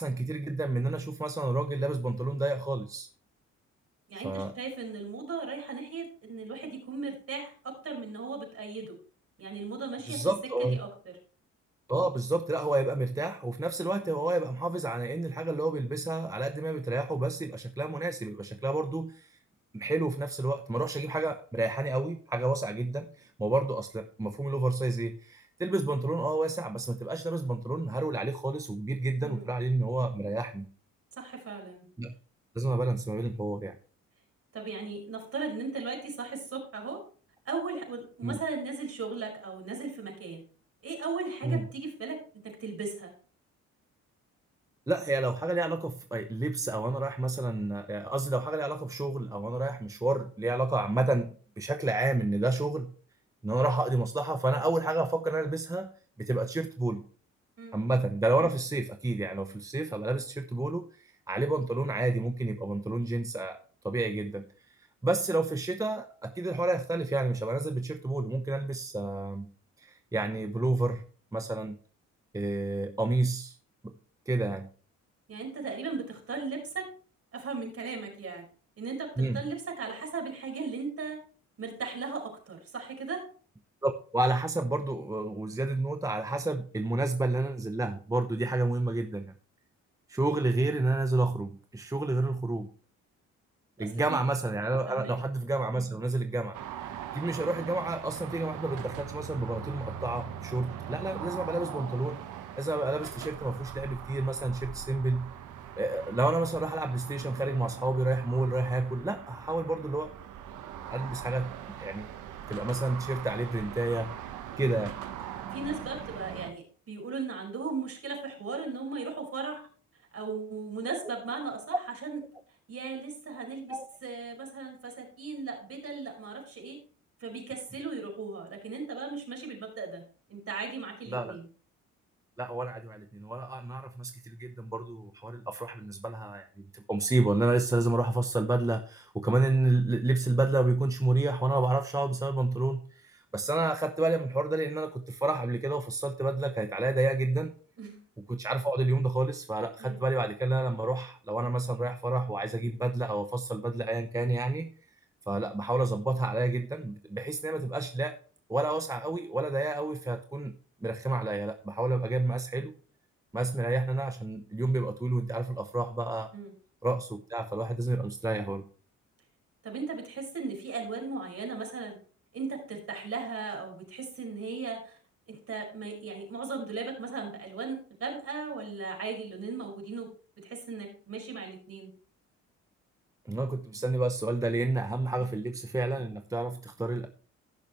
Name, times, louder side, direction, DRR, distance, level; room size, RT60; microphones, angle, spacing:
voice 1, 0.0-3.1 4.2-4.5 10.1-10.8 11.9-19.3 19.7-30.7 32.0-32.1 32.5-33.7 38.2-38.4 41.4-41.7 44.9-52.9 53.4-55.9 56.2-57.0 57.7-63.6 63.8-64.5 65.0-69.5 69.8-71.1 71.3-71.8 72.3-73.6 73.8-73.9 74.3-74.7 79.2-79.4 83.8-89.3 90.1-92.7 93.8-96.6 97.1-102.2 102.6-105.3 105.8-110.1 110.9-112.1 112.5-114.2 114.6-115.0 123.7-123.8 131.1-131.4 132.4-147.5 148.2-154.7 155.3-158.2 158.5-160.5 160.8-162.7 163.3-166.3 166.8-168.6 183.3-187.1, right 2 dB, 10° right, 7 dB, 0.9 m, -30 dB
voice 2, 4.1-9.0 9.4-10.3 10.6-11.2 29.2-29.5 31.2-31.8 34.5-37.0 37.4-40.4 40.8-43.1 57.6-57.9 75.3-76.9 77.3-78.4 78.8-81.2 81.6-83.3 93.8-94.2 94.9-95.2 114.6-114.8 115.5-119.6 120.1-121.8 122.0-122.2 122.7-126.8 127.2-131.5 147.8-148.0 149.8-150.0 166.3-166.5 169.6-172.0 172.3-175.0 175.3-180.1 180.4-181.9 185.2-185.3, right 4 dB, 50° right, 2 dB, 5.2 m, -37 dB
sound 1, 96.5-116.5, right 10 dB, 85° right, 1.2 m, -41 dB
15.5 x 6.6 x 3.1 m, 0.41 s
cardioid pair, 90°, 30 cm